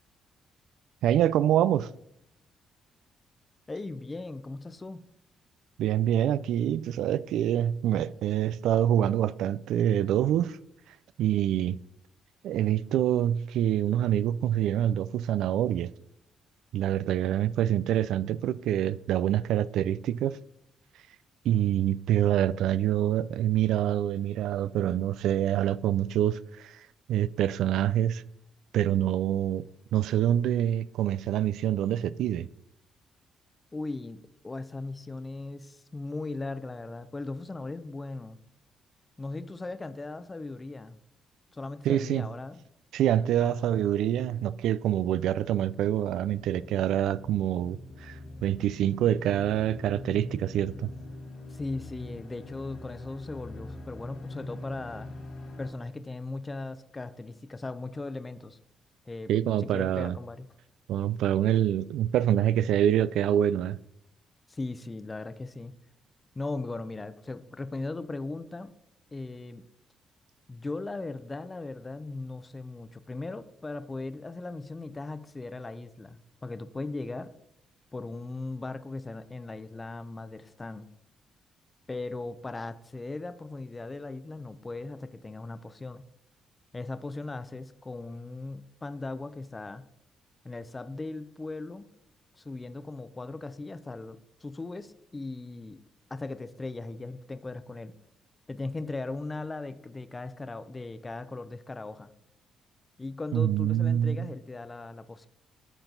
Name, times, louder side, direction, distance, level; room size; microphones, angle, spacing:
voice 1, 1.0-1.9 5.8-10.6 11.2-11.8 12.4-15.9 16.7-20.4 21.4-28.2 28.7-29.6 29.9-32.5 41.8-42.3 42.9-50.9 59.3-60.2 60.9-63.8 103.3-104.3, right 11 dB, 85° right, 0.3 m, -26 dB
voice 2, 3.7-5.0 33.7-38.4 39.2-41.0 41.5-42.6 43.4-43.7 51.5-55.1 55.6-58.6 59.1-59.3 59.6-60.5 64.5-65.7 66.4-68.7 69.1-69.6 70.5-77.3 77.9-80.9 81.9-86.1 86.7-89.8 90.4-91.9 92.3-95.8 96.1-97.9 98.5-102.1 103.0-105.3, left 3 dB, 25° left, 0.6 m, -38 dB
sound 1, 44.6-55.7, left 2 dB, 70° left, 2.8 m, -44 dB
13.5 x 4.5 x 3.9 m
cardioid pair, 90°, 0 cm